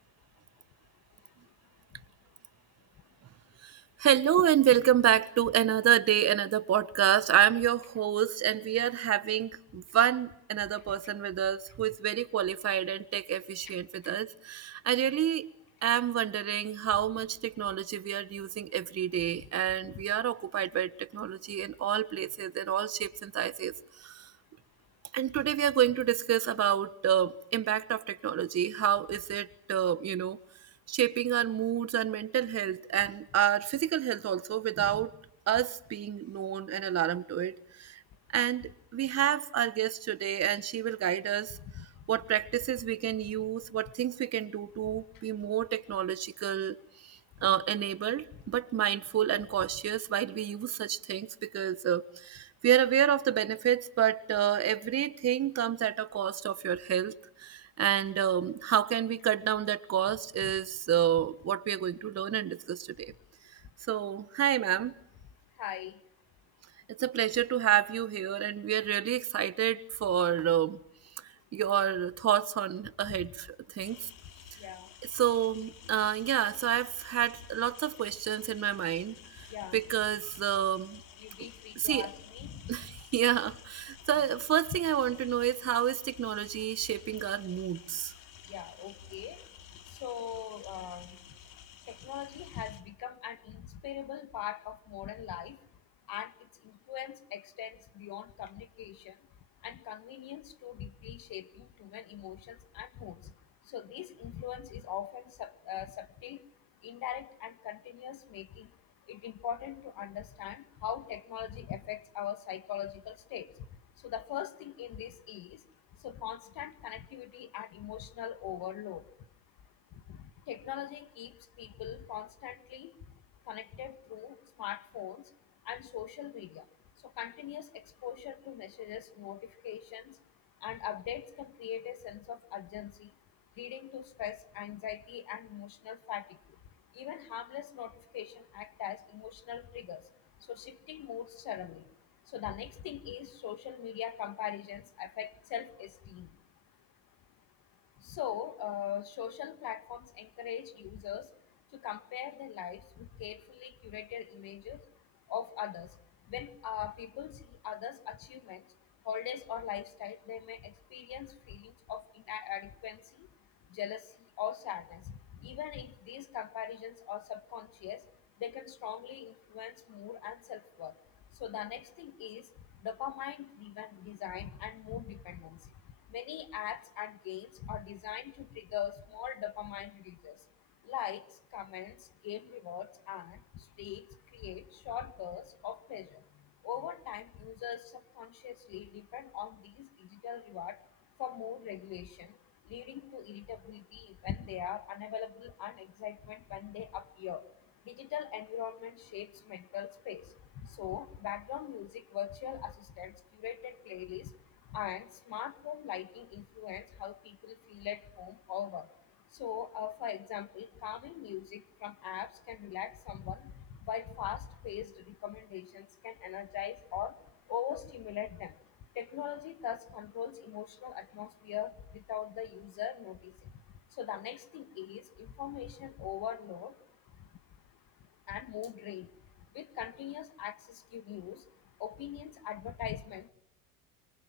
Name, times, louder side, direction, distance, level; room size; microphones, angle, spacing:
voice 1, 3.6-15.5 15.8-23.7 24.0-24.3 25.1-30.4 30.9-35.1 35.5-38.0 38.3-41.6 42.1-63.1 63.9-64.9 66.9-70.8 71.5-74.1 75.1-79.5 79.7-81.0 81.8-82.1 82.7-88.1, right 10 dB, 35° right, 1.5 m, -29 dB
voice 2, 65.6-65.9 73.1-73.3 74.6-74.9 79.5-79.8 81.2-82.6 84.1-84.3 88.5-89.4 90.0-91.1 91.9-95.6 96.1-96.3 96.9-99.1 99.6-103.2 103.7-106.4 106.8-108.7 109.1-113.5 114.0-115.6 116.0-119.0 120.1-120.2 120.5-121.3 121.6-122.9 123.5-125.2 125.7-126.6 127.2-130.1 130.6-133.1 133.6-136.3 137.0-140.0 140.5-141.8 142.3-146.3 148.1-151.3 151.8-154.8 155.3-155.9 156.3-157.4 157.6-158.6 159.1-162.0 162.3-163.3 163.7-164.0 164.4-165.0 165.4-168.0 168.4-170.9 171.4-172.5 172.8-175.6 176.1-180.3 180.9-181.2 181.5-182.0 182.2-183.4 183.8-184.0 184.3-186.1 186.6-187.8 188.2-189.9 190.2-190.8 191.2-192.3 192.7-197.4 197.9-200.2 200.8-203.1 203.4-204.3 204.7-207.2 207.4-208.9 209.4-213.4 213.9-217.1 217.5-218.5 219.0-223.3 224.0-226.7 228.3-229.1 229.5-230.6 230.9-231.4 231.8-233.3, left 11 dB, 45° left, 2.3 m, -41 dB
sound 1, 73.8-92.8, left 9 dB, 65° left, 4.1 m, -52 dB
27.0 x 25.0 x 7.6 m
hypercardioid pair, 90°, 46 cm